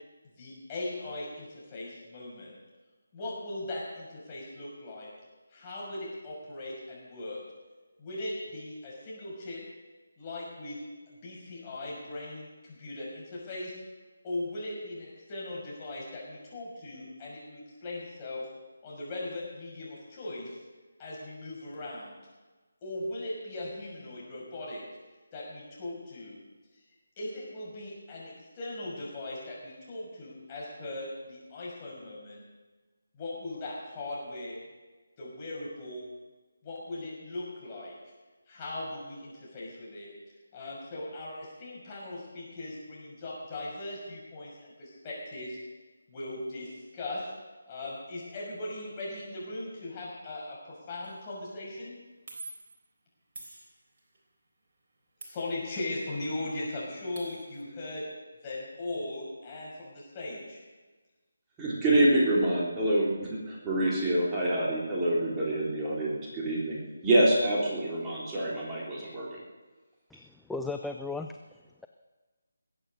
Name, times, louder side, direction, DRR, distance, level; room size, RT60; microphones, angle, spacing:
voice 1, 0.4-2.5 3.1-5.1 5.5-7.4 8.0-9.6 10.2-10.8 11.2-13.8 14.2-18.5 18.8-20.6 21.0-22.1 22.8-24.8 25.3-26.4 27.2-32.4 33.1-34.6 35.2-36.1 36.6-37.9 38.5-40.1 40.5-45.6 46.1-47.2 47.7-52.0 55.2-58.0 58.4-60.6, left 2 dB, 25° left, -5 dB, 6.3 m, -39 dB
sound 1, 51.0-51.3 52.3-52.8 53.4-54.2 55.2-56.1 56.4-56.5 56.7-57.6, right 2 dB, 40° right, 3.8 m, -47 dB
voice 2, 61.6-69.4, right 1 dB, 15° right, -7 dB, 3.5 m, -26 dB
voice 3, 70.1-71.9, left 3 dB, 5° left, 5 dB, 0.4 m, -37 dB
20.5 x 8.9 x 6.5 m, 1.3 s
figure-of-eight pair, 155°, 0 cm